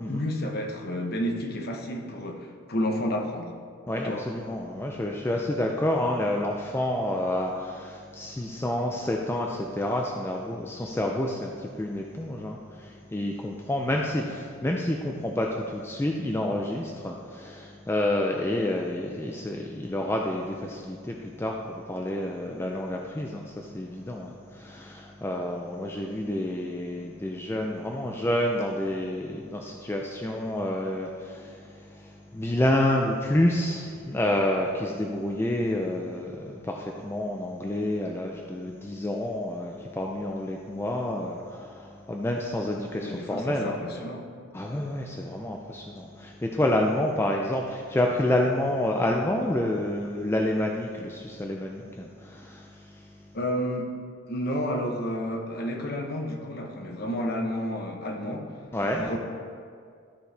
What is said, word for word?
plus ça va être, heu, bénéfique et facile pour, heu, pour l'enfant d'apprendre. Oui, absolument. Ouais, je, je suis assez d'accord, hein. Le- L'enfant euh, à six ans, sept ans, et cetera, son cerveau, son cerveau c'est un petit peu une éponge, hein. Et il comprend, même si, même s'il comprend pas tout tout de suite, il enregistre euh, et, euh, et- et c'est- il aura des, des facilités plus tard pour parler euh, la langue apprise, hein. Ça c'est évident, hein. Euh, moi j'ai vu des, des jeunes, vraiment jeunes, dans des dans situations euh, bilingues ou plus, euh, qui se débrouillaient euh, parfaitement en anglais à l'âge de dix ans, euh, qui parlent mieux anglais que moi, euh, même sans éducation Mais ça, c'est formelle, c'est hein. impressionnant. Ah ouais, ouais, c'est vraiment impressionnant. Et toi, l'allemand, par exemple, tu as appris l'allemand euh, allemand ou le, l'alémanique, le suisse alémanique? Hem, non, alors, heu, à l'école allemande, du coup, on apprenait vraiment l'allemand, heu, allemand. Ouais. En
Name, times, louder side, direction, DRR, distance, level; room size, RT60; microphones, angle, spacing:
voice 1, 0.1-3.5 4.0-4.3 43.0-44.3 53.3-53.9 54.3-58.5 59.0-59.2, equal, 45° left, 2 dB, 0.8 m, -31 dB
voice 2, 3.9-43.8 44.5-53.0 58.7-59.1, left 1 dB, 10° left, 0 dB, 0.4 m, -29 dB
13.0 x 4.6 x 3.3 m, 2.2 s
head